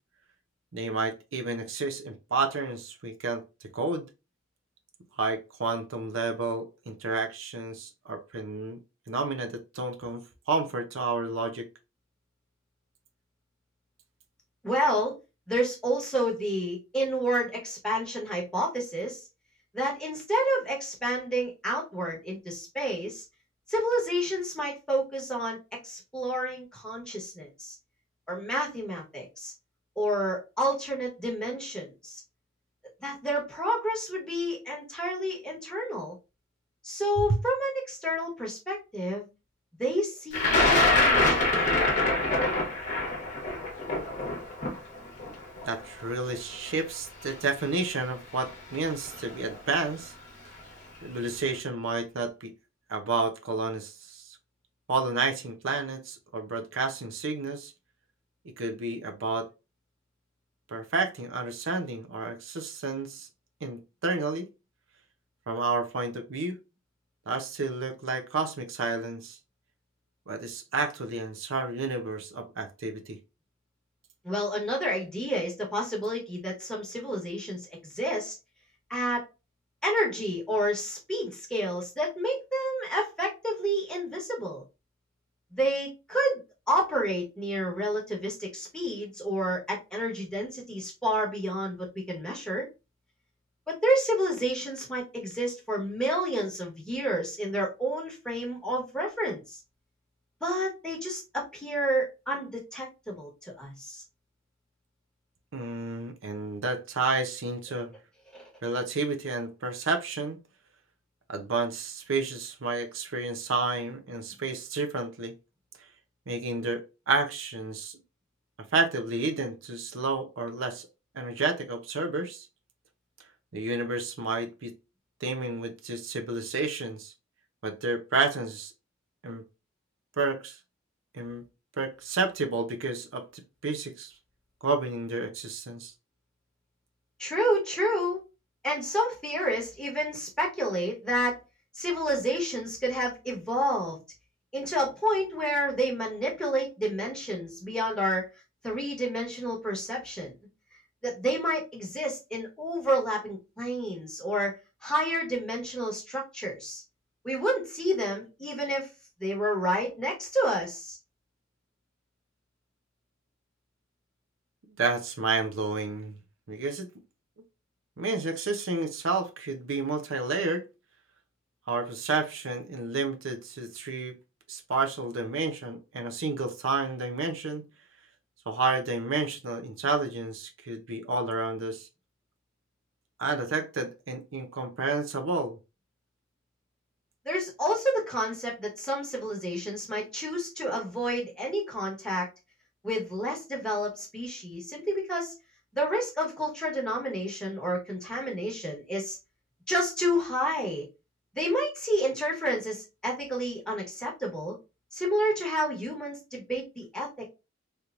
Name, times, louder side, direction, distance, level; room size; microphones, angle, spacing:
voice 1, 0.7-3.4 3.7-4.1 5.2-8.8 9.1-11.7 37.3-37.4 45.6-50.1 51.0-52.5 52.9-54.3 54.9-57.7 58.6-59.5 60.7-63.3 63.6-64.5 65.5-66.6 67.3-69.4 70.3-73.2 105.5-107.9 108.6-110.4 111.3-115.3 116.3-118.0 118.7-120.9 121.1-122.5 123.5-124.7 125.2-127.1 127.6-128.7 129.2-129.4 130.2-130.6 131.1-131.4 131.8-134.1 134.6-135.9 164.8-166.2 166.5-166.9 168.0-170.6 171.7-174.1 174.5-177.7 178.5-181.9 183.2-185.6, right 3 dB, 80° right, 0.7 m, -30 dB
voice 2, 14.6-15.2 15.5-19.3 19.7-23.2 23.7-25.6 25.8-27.7 28.3-29.5 30.0-32.2 33.0-36.2 36.8-39.3 39.8-41.7 74.2-78.3 78.9-79.2 79.8-84.6 85.5-86.4 86.7-92.7 93.7-99.6 100.4-104.0 108.3-108.4 137.2-138.2 138.6-141.4 141.7-144.0 144.5-148.3 148.6-150.3 151.0-156.8 157.2-158.9 159.2-161.0 187.2-192.3 192.8-195.3 195.7-199.2 199.7-200.8 201.3-204.6 204.9-207.3, equal, 5° left, 1.2 m, -30 dB
Thunder, 40.3-46.3 47.3-47.4 48.5-48.8 49.1-49.5, left 2 dB, 40° left, 1.0 m, -25 dB
3.4 x 2.9 x 2.5 m
head